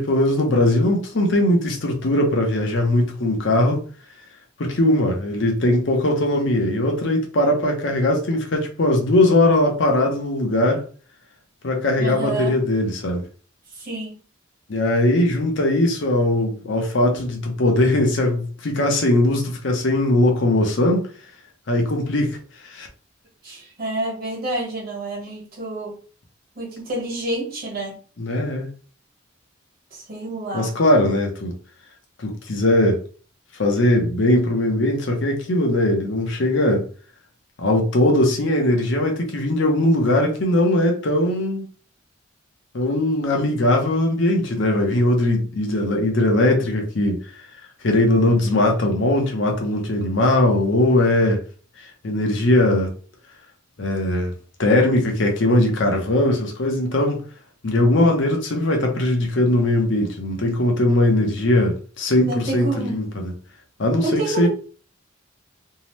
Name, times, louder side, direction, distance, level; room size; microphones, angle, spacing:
voice 1, 0.0-3.8 4.6-10.8 11.6-13.2 14.7-21.1 21.7-22.4 22.6-22.9 28.2-28.7 30.5-31.5 32.2-33.0 33.6-36.9 37.6-41.7 42.7-47.2 47.8-51.4 52.0-52.9 53.8-54.3 54.6-57.2 57.6-63.3 63.8-64.5, left 1 dB, 60° left, 0.6 m, -20 dB
voice 2, 12.0-12.6 13.8-14.1 23.4-25.9 26.6-27.9 29.9-30.7 62.2-62.9 64.0-64.5, right 2 dB, 45° right, 1.3 m, -28 dB
2.7 x 2.1 x 3.1 m
head